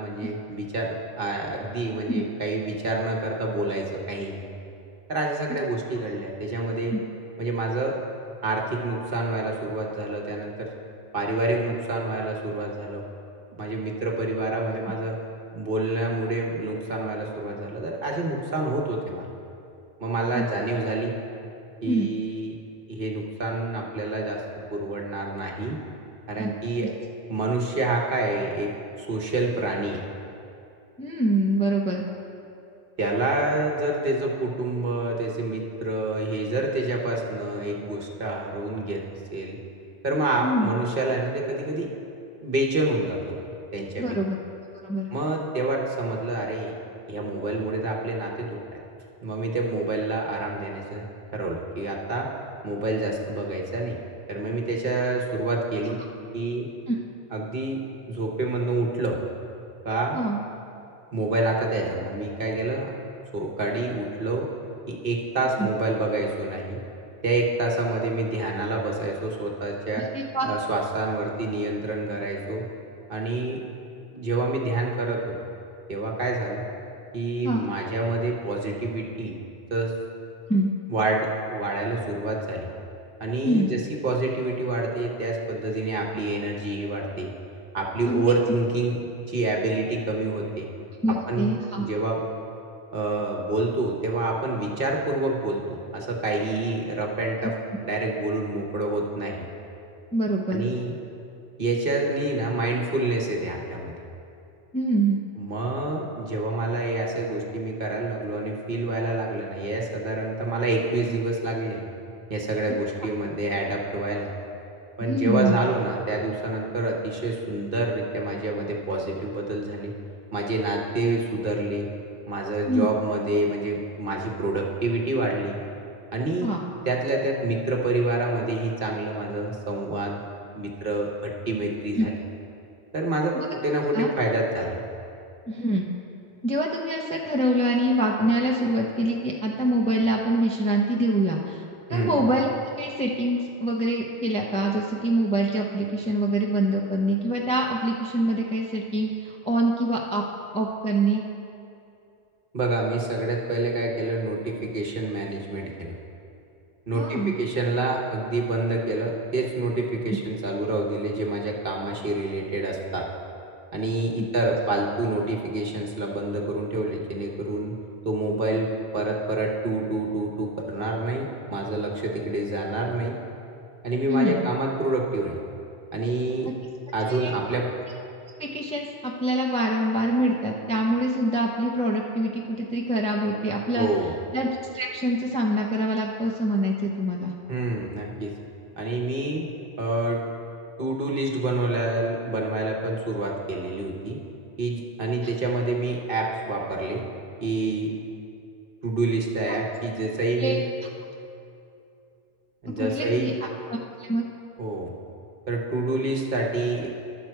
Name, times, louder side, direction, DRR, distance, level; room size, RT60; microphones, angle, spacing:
voice 1, 0.0-4.4 5.1-7.0 7.4-8.0 8.4-10.7 11.1-13.0 13.5-15.2 15.5-19.2 20.0-21.2 21.8-22.5 22.9-25.8 26.3-26.9 27.3-28.7 29.0-30.0 33.0-39.0 39.3-39.6 40.0-41.9 42.4-44.2 45.1-46.7 47.1-48.6 49.2-51.1 51.3-52.3 52.6-54.0 54.3-56.0 56.3-56.7 57.3-57.8 58.1-59.2 59.8-60.2 61.1-62.9 63.3-64.5 64.9-66.8 67.2-70.1 70.4-72.7 73.1-73.6 74.1-75.4 75.9-76.6 77.1-79.4 79.7-79.9 80.9-82.7 83.2-87.3 87.7-89.0 89.3-90.7 91.3-92.2 92.9-99.4 100.5-101.0 101.6-104.0 105.4-111.9 112.3-114.3 115.0-119.9 120.3-121.9 122.3-125.6 126.1-126.5 126.8-130.2 130.5-132.1 132.9-134.8 141.9-142.2 152.5-155.9 156.9-163.0 163.7-167.7 168.0-173.1 173.8-175.4 175.9-176.5 176.9-177.7 183.7-184.1 187.5-188.3 188.8-189.5 189.8-190.2 190.8-194.2 194.6-197.0 197.4-197.9 198.8-200.6 202.6-203.3 204.6-204.9 205.5-207.1, right 2 dB, 50° right, 0 dB, 1.2 m, -27 dB
voice 2, 31.0-32.1 40.4-40.7 44.0-44.4 44.8-45.1 56.9-57.0 60.1-60.4 65.6-65.7 70.1-70.5 77.4-77.7 80.5-80.7 83.4-83.7 88.0-88.2 91.0-91.9 97.4-97.5 100.1-100.7 104.7-105.2 115.0-115.6 122.7-122.9 126.4-126.6 131.9-132.1 133.3-133.5 133.9-134.1 135.5-135.8 136.4-141.6 141.9-142.5 142.8-150.2 150.5-151.2 156.9-157.3 174.1-174.4 177.1-177.3 178.4-183.9 184.3-184.5 184.7-187.3 195.2-195.3 200.4-200.6 202.8-203.3 203.7-204.2, right 1 dB, 5° left, 0 dB, 0.5 m, -25 dB
12.0 x 6.7 x 4.5 m, 2.6 s
omnidirectional pair, 1.2 m